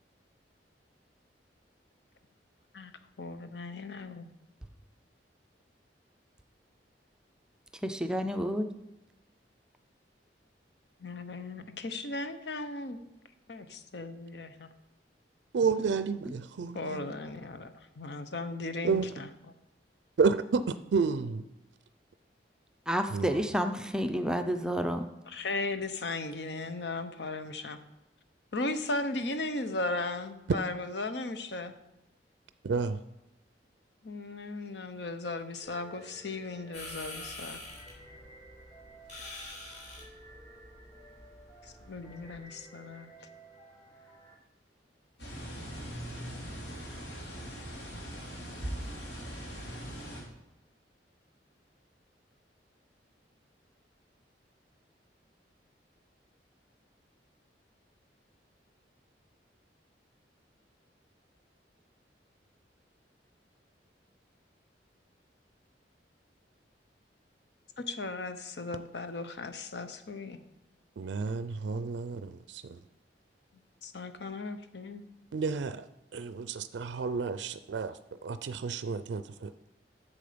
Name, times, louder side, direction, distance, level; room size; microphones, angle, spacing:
voice 1, 3.2-4.3 11.0-13.0 13.5-14.7 16.7-19.3 25.3-27.8 28.5-31.7 34.0-37.6 41.6-43.1 67.8-70.4 73.8-75.0, left 2 dB, 70° left, 0.8 m, -37 dB
voice 2, 7.8-8.7 22.9-25.1, equal, 5° right, 0.5 m, -30 dB
voice 3, 15.5-17.1 18.8-19.1 20.2-21.4 23.1-23.4 32.6-33.0 71.0-72.8 75.3-75.9 76.1-79.5, right 5 dB, 80° right, 0.4 m, -31 dB
sound 1, 35.6-44.4, right 1 dB, 20° left, 2.6 m, -55 dB
sound 2, 36.7-42.4, left 2 dB, 45° left, 4.6 m, -47 dB
sound 3, 45.2-50.2, equal, 85° left, 2.7 m, -40 dB
10.5 x 7.4 x 5.1 m
head